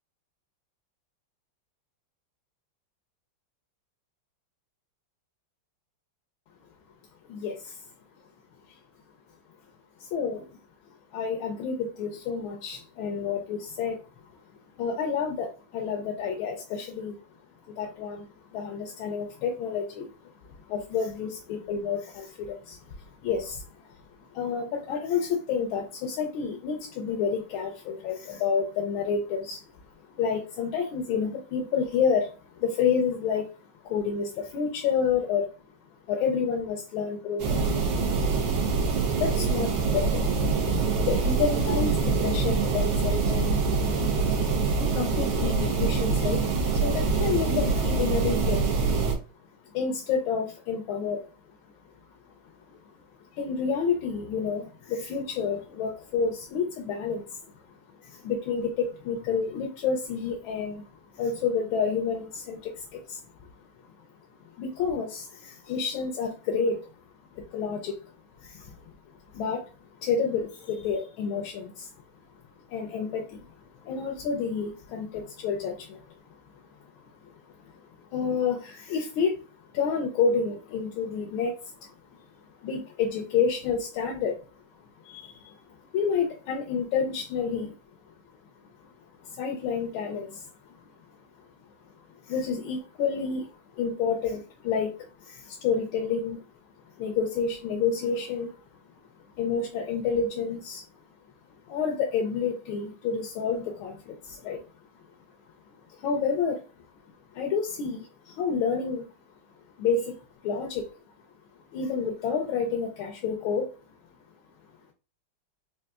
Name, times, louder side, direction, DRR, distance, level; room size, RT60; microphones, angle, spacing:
voice 1, 7.3-7.8 8.7-8.8 10.0-10.5 11.1-14.0 14.8-17.2 17.7-18.3 18.5-24.0 24.3-29.7 30.1-33.5 33.8-35.5 36.1-37.9 39.1-40.3 41.0-43.6 44.8-48.6 48.9-49.0 49.6-51.3 53.3-57.7 58.0-63.2 63.8-63.9 64.6-66.9 67.3-68.9 69.3-69.7 70.0-71.9 72.7-73.5 73.8-76.1 77.0-77.3 77.6-79.5 79.7-82.2 82.6-84.4 85.0-85.6 85.9-87.8 89.2-90.5 92.2-93.5 93.7-96.4 97.0-98.6 99.4-100.9 101.7-104.6 105.9-106.6 107.3-109.1 109.8-110.9 111.7-113.7, left 6 dB, 85° left, 1 dB, 1.5 m, -29 dB
sound 1, 37.4-49.1, right 4 dB, 85° right, 1.7 m, -25 dB
4.7 x 2.7 x 2.3 m, 0.33 s
omnidirectional pair, 2.2 m